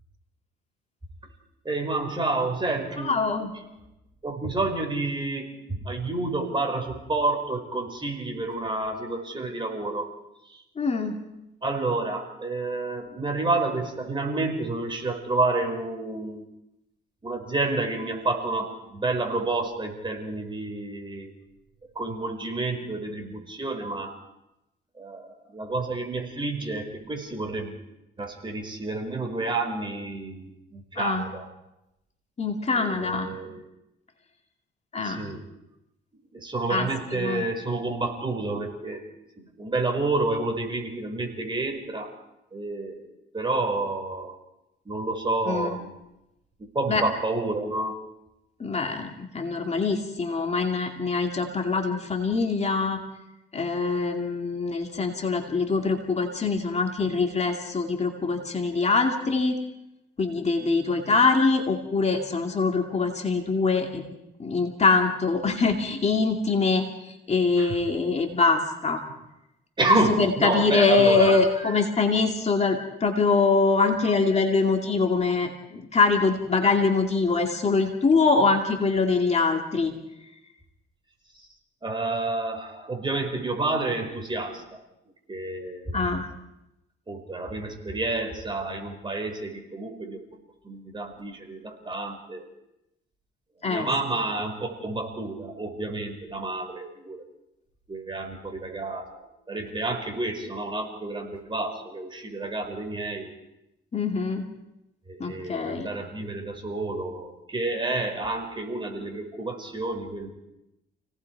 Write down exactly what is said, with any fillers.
Ehi mam, ciao, senti, Ciao. ho bisogno di aiuto, barra supporto e consigli per una situazione di lavoro. Mm, Allora, eh, mi è arrivata questa, finalmente sono riuscito a trovare un- un'azienda che mi ha fatto una bella proposta in termini di coinvolgimento e retribuzione, ma eh, la cosa che mi affligge è che questi vorrebbero trasferirsi per almeno due anni in ah, Canada. in Canada. E, sì, Ah, e sono caspita. veramente sono combattuto perché sì, un bel lavoro, è uno dei primi finalmente che entra, eh, però non lo Mm. so, un po' mi Beh, fa paura, no? beh, è normalissimo, ma ne, ne hai già parlato in famiglia? Ehm, nel senso, la- le tue preoccupazioni sono anche il riflesso di preoccupazioni di altri, quindi dei, dei tuoi cari, oppure sono solo preoccupazioni tue e intanto intime e, e basta? Giusto per No, beh, allora, capire come stai messo dal- proprio anche a livello emotivo, come carico di bagaglio emotivo, è solo il tuo o anche quello degli altri? Eh, ovviamente mio padre è entusiasta, perché Ah, appunto è la prima esperienza in un paese che comunque di opportunità dice ne dà tante. Mia eh sì. mamma è un po' combattuta, ovviamente, da madre, figurati, due anni fuori da casa. Sarebbe anche questo, no? Un altro grande passo, che è uscire da casa dei miei Mhm. Ok. e, e andare a vivere da solo, che è anche una delle preoccupazioni,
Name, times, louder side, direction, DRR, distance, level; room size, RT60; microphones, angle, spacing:
voice 1, 1.6-3.5 4.2-10.1 10.5-10.6 11.6-16.4 17.2-21.3 21.9-24.1 24.9-27.8 28.2-31.5 32.7-33.6 35.0-35.4 36.3-39.0 39.3-42.1 42.5-43.1 43.3-44.3 44.8-45.9 46.6-48.0 67.6-67.7 69.8-71.8 81.3-81.5 81.8-84.8 85.3-86.1 87.1-90.2 90.6-92.5 93.6-97.3 97.9-103.3 105.1-110.3, right 2 dB, 25° right, 3 dB, 5.1 m, -29 dB
voice 2, 3.0-3.5 10.8-11.2 31.0-31.2 32.4-33.3 34.9-35.3 36.7-37.4 45.5-45.8 46.9-47.0 48.6-53.0 53.5-59.6 60.2-64.1 64.4-69.0 70.2-79.9 85.9-86.2 93.6-93.9 103.9-104.5 105.2-105.9, left 4 dB, 35° left, 3 dB, 2.4 m, -24 dB
30.0 x 18.5 x 4.8 m, 0.90 s
cardioid pair, 90°, 20 cm